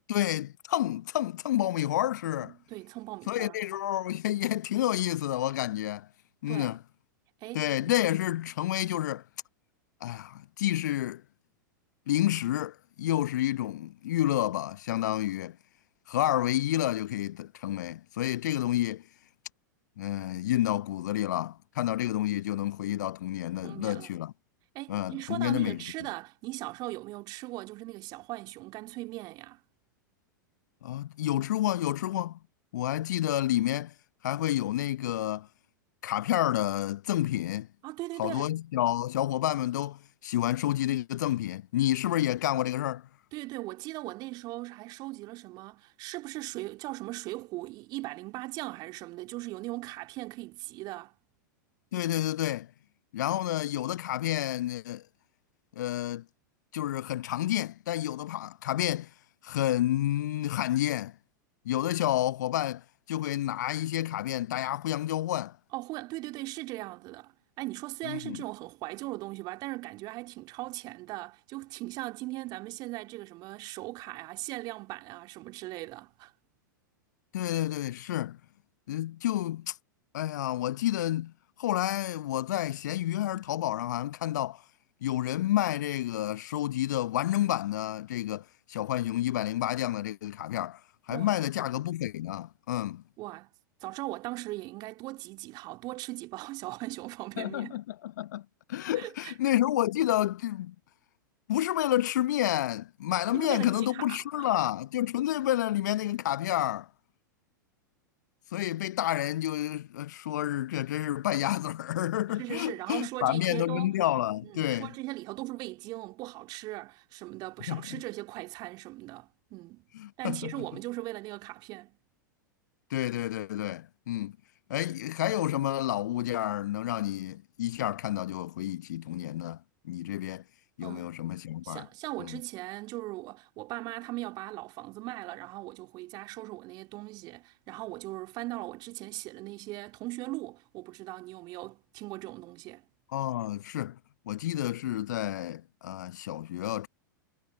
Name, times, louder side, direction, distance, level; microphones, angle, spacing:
voice 1, 0.1-2.5 3.3-6.1 6.4-6.8 7.5-9.2 10.0-11.2 12.1-15.6 16.1-19.0 20.0-24.3 24.9-25.8 30.8-32.4 32.7-33.9 34.2-35.5 36.0-37.7 38.2-43.1 51.9-52.7 53.1-55.0 55.8-56.2 56.7-59.1 59.4-61.1 61.6-62.8 63.1-65.6 68.0-68.4 77.3-78.4 78.9-79.7 80.1-81.3 81.6-84.6 85.0-90.8 91.1-93.0 97.4-98.4 98.7-100.7 101.5-106.9 108.5-114.9 117.7-117.9 120.0-120.5 122.9-124.3 124.7-129.6 129.8-130.4 130.8-131.9 132.2-132.4 143.1-144.0 144.3-146.9, left 13 dB, 60° left, 1.0 m, -29 dB
voice 2, 2.4-3.6 6.5-6.7 7.4-8.0 23.6-24.2 24.7-29.6 37.8-38.5 43.3-51.2 65.7-76.3 91.1-91.5 93.2-93.5 93.8-97.8 98.9-99.3 103.3-104.5 112.4-119.9 120.2-122.0 130.8-131.1 131.6-142.9, right 20 dB, 40° right, 3.1 m, -39 dB
figure-of-eight pair, 95°, 11 cm